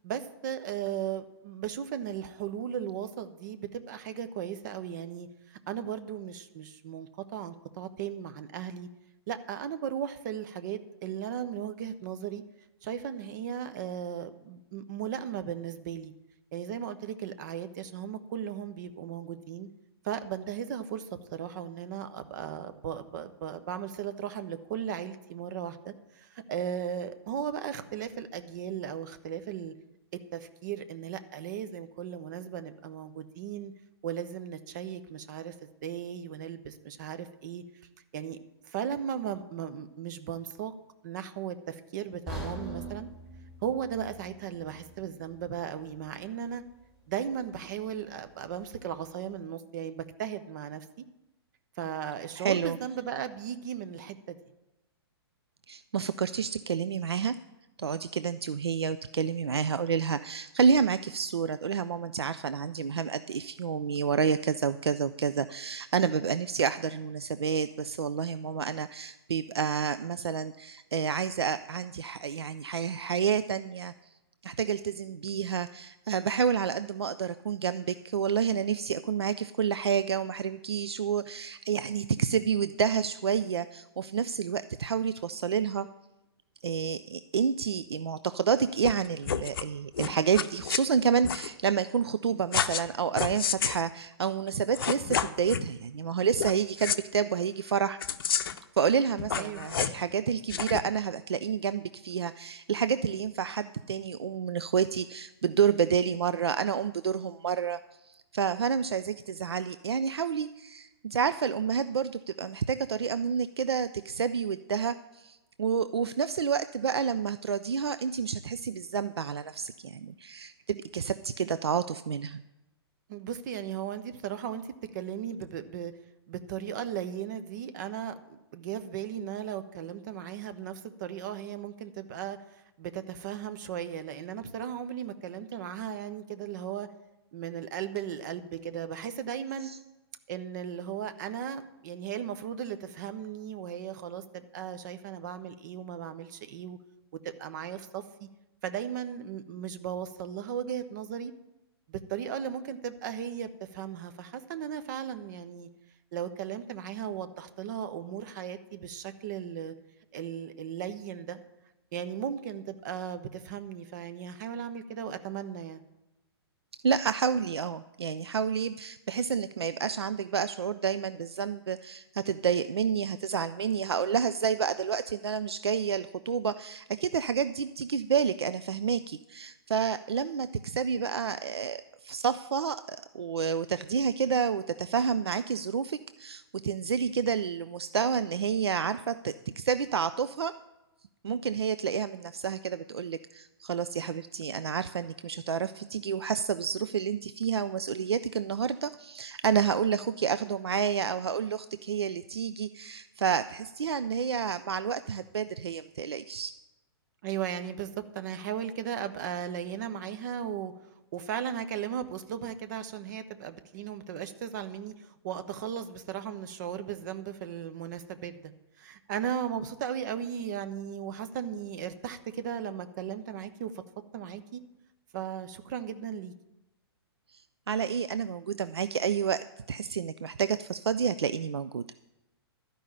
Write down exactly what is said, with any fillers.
بس آآ باشوف إن الحلول الوسط دي بتبقى حاجة كويسة أوي، يعني أنا برضه مش مش منقطعة انقطاع تام عن أهلي، لأ، أنا باروح في الحاجات اللي أنا من وجهة نظري شايفة إن هي آآ م ملائمة بالنسبة لي، يعني زي ما قُلت لِك الأعياد دي عشان هُم كلّهم بيبقوا موجودين، فبانتهزها فرصة بصراحة وإن أنا أبقى ب ب ب باعمل صِلة رحم لكل عيلتي مرّة واحدة. آآ هو بقى اختلاف الأجيال أو اختلاف ال التفكير إن لأ، لازم كل مناسبة نبقى موجودين، ولازم نتشيّك مش عارف إزاي، ونلبس مش عارف إيه، يعني فلمّا ما ما مش بانساق نحو التفكير بتاع مامي مثلًا، هو ده بقى ساعتها اللي باحس بالذنب بقى أوي، مع إن أنا دايمًا باحاول أبقى بامسك العصاية من النُص، يعني باجتهد مع نفسي، فالشعور حلو. بالذنب بقى بييجي من الحتّة دي. ما فكرتيش تتكلمي معاها؟ تقعدي كده أنتِ وهي وتتكلمي معاها، قولي لها خلّيها معاكِ في الصورة، تقولي لها: "ماما أنتِ عارفة أنا عندي مهام قد إيه في يومي، ورايا كذا وكذا وكذا، أنا بابقى نِفْسي أحضر المناسبات، بس والله يا ماما أنا بيبقى مثلًا آآ عايزة أ عندي ح يعني ح حياة تانية محتاجة ألتزم بيها، آآ باحاول على قد ما أقدر أكون جنبِك، والله أنا نِفْسي أكون معاكِ في كل حاجة وما احرمكيش." ويعني تكسبي وِدّها شوية، وفي نفس الوقت تحاولي توصّلي لها آآ أنتِ معتقداتِك إيه عن ال ال الحاجات دي، خصوصًا كمان لمّا يكون خطوبة مثلًا أو قرايان فاتحة أو مناسبات لسه في بدايتها، يعني ما هو لسه هييجي كاتب كتاب وهييجي فرح، فقولي لها أيوه. مثلًا الحاجات الكبيرة أنا هابقى تلاقيني جنبِك فيها، الحاجات اللي ينفع حد تاني يقوم من إخواتي بالدور بدالي مرّة، أنا أقوم بدورهم مرّة، ف فأنا مش عايزاكِ تزعلي، يعني حاولي أنتِ عارفة الأمهات برضه بتبقى محتاجة طريقة منِّك كده تكسبي وِدّها، و وفي نفس الوقت بقى لمّا هتراضيها أنتِ مش هتحسّي بالذنب على نفسِك يعني، تبقي كسبتِ كده تعاطف منها. بُصّي، يعني هو أنتِ بصراحة وأنتِ بتتكلمي ب ب ب بالطريقة اللينة دي، أنا جه في بالي إن أنا لو اتكلمت معاها بنفس الطريقة هي ممكن تبقى بتتفهم شوية، لإن أنا بصراحة عمري ما اتكلمت معاها يعني كده اللي هو من القلب للقلب كده، باحس دايمًا إن اللي هو أنا يعني هي المفروض اللي تفهمني، وهي خلاص تبقى شايفة أنا باعمل إيه وما باعملش إيه، و وتبقى معايا في صفّي، فدايمًا م مش باوصّل لها وجهة نظري بالطريقة اللي ممكن تبقى هي بتفهمها، فحاسة إن أنا فعلًا يعني لو اتكلمت معاها ووضّحت لها أمور حياتي بالشكل ال ال اللَّين ده، يعني ممكن تبقى بتفهمني، فيعني هاحاول أعمل كده وأتمنى يعني. لأ حاولي آه، يعني حاولي بحيث إنِّك ما يبقاش عندِك بقى شعور دايمًا بالذنب، هتتضايق منّي، هتزعل منّي، هاقول لها إزاي بقى دلوقتي إن أنا مش جاية الخطوبة، أكيد الحاجات دي بتيجي في بالِك أنا فاهماكِ، فلمّا تكسبي بقى آآ في صفّها و وتاخديها كده وتتفهّم معاكِ ظروفِك، وتنزلي كده لمستوى إن هي عارفة ت تكسبي تعاطفها ممكن هي تلاقيها من نفسها كده بتقول لِك خلاص يا حبيبتي أنا عارفة إنِّك مش هتعرفي تيجي وحاسة بالظروف اللي أنتِ فيها ومسؤولياتِك النهارده، أنا هاقول لأخوكِ آخده معايا أو هاقول لأختِك هي اللي تيجي، فتحسيها إن هي مع الوقت هتبادر هي ما تقلقيش. أيوه، يعني بالضبط، أنا هاحاول كده أبقى ليّنة معاها و وفعلًا هاكلمها بأسلوبها كده عشان هي تبقى بتلين وما تبقاش تزعل منّي، وأتخلّص بصراحة من الشعور بالذنب في المناسبات ده. أنا مبسوطة أوي، أوي يعني وحاسة إني ارتحت كده لمّا اتكلمت معاكِ وفضفضت معاكِ، فشكرًا جدًا ليكِ. على إيه، أنا موجودة معاكِ أي وقت تحسي إنِّك محتاجة تفضفضي هتلاقيني موجودة.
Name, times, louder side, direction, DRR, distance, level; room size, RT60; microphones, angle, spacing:
voice 1, 0.0-8.9 9.3-12.4 12.8-16.1 16.5-19.7 20.0-29.7 30.3-33.7 34.0-35.5 35.8-37.6 38.1-38.4 38.6-40.7 41.0-43.1 43.6-46.6 47.1-50.8 51.8-54.4 99.3-99.6 123.1-125.9 126.3-132.4 132.8-136.9 137.3-139.7 140.3-146.8 147.2-148.3 148.6-151.3 151.9-155.7 156.1-159.7 160.1-161.4 161.9-165.8 207.2-210.7 211.1-218.5 218.8-223.7 224.1-224.6 225.1-226.3, right 9 dB, 45° right, 11 dB, 0.9 m, -36 dB
sound 1, 42.3-46.3 46.7-46.8 47.4-47.5, right 1 dB, 5° right, 3.6 m, -43 dB
voice 2, 52.4-52.8 55.7-57.4 57.8-73.9 74.4-85.9 86.6-98.0 98.7-122.4 139.6-139.8 166.8-190.6 191.2-206.6 227.3-227.4 227.7-231.8, right 7 dB, 75° right, 12 dB, 0.4 m, -29 dB
sound 2, 88.8-88.9 89.2-89.6 89.9-90.8 91.2-91.5 92.5-92.9 93.2-93.8 94.5-94.6 94.7-95.7 96.4-96.5 96.8-97.0 98.0-98.6 99.2-100.0 100.5-100.8, left 8 dB, 60° left, 0.6 m, -29 dB
12.5 x 5.4 x 8.7 m, 0.97 s
figure-of-eight pair, 115°, 14 cm